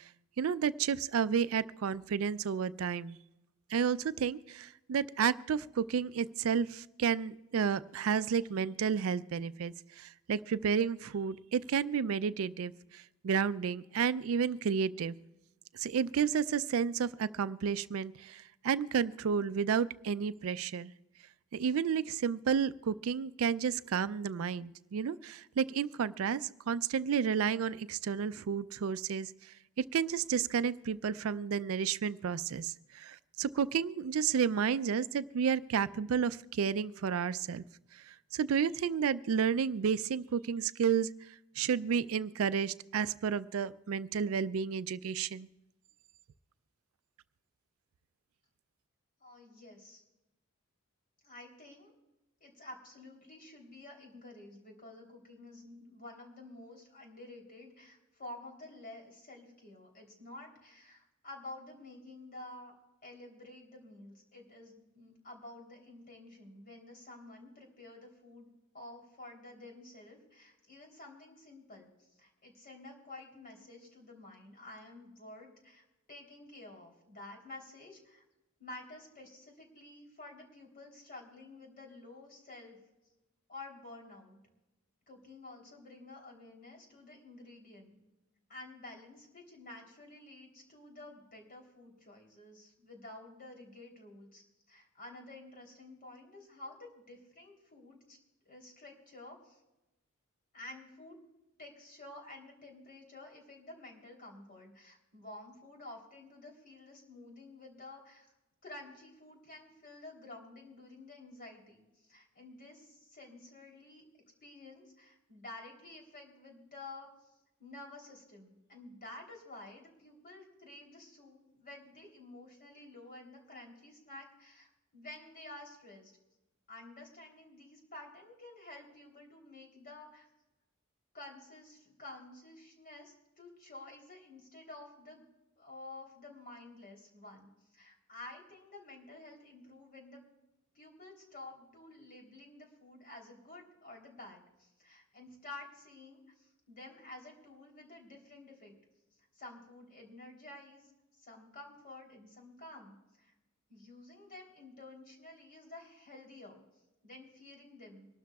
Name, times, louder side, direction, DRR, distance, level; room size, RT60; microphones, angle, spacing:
voice 1, 0.4-3.2 3.7-15.2 15.8-20.9 21.5-29.3 29.8-37.6 38.1-41.1 41.6-45.5, right 7 dB, 70° right, 16 dB, 0.4 m, -31 dB
voice 2, 49.2-50.0 51.2-51.9 52.4-62.7 63.0-78.2 78.6-82.8 83.5-84.4 85.1-88.0 88.5-98.2 98.5-99.6 100.5-101.2 101.6-108.3 108.6-114.1 114.4-117.3 117.6-126.1 126.7-130.3 131.1-135.2 135.6-140.2 140.8-148.7 149.3-150.8 151.2-153.3 153.7-156.6 157.0-158.1, left 2 dB, 45° left, 1 dB, 3.3 m, -51 dB
25.5 x 12.5 x 2.3 m, 1.0 s
head